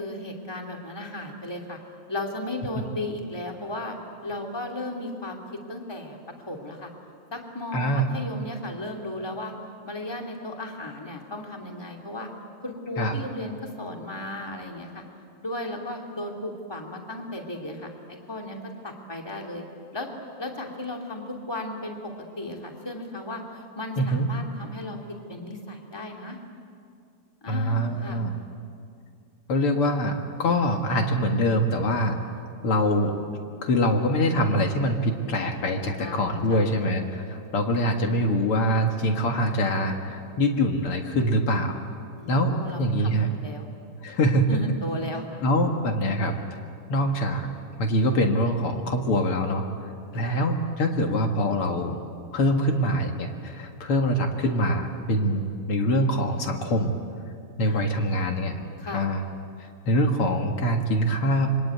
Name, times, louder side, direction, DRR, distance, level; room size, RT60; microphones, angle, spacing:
voice 1, 0.0-1.8 2.1-4.0 4.2-6.2 6.5-6.9 7.3-9.5 9.8-12.3 12.6-15.0 15.4-19.6 19.9-20.1 20.4-22.0 22.3-26.4 27.4-28.3 36.0-36.7 42.2-43.1 43.4-43.7 44.5-45.4 50.1-50.4 57.7-58.3 58.8-59.0, left 1 dB, 10° left, 1 dB, 1.3 m, -35 dB
voice 2, 7.7-8.0 13.0-13.1 24.0-24.3 27.5-28.3 29.5-32.3 32.6-33.1 33.6-41.8 42.3-43.3 44.0-44.5 45.4-46.3 46.9-47.5 47.8-52.0 52.3-56.9 57.6-58.6 58.9-59.2 59.8-61.5, equal, 50° left, 3 dB, 1.7 m, -24 dB
26.0 x 23.5 x 9.4 m, 2.4 s
omnidirectional pair, 4.9 m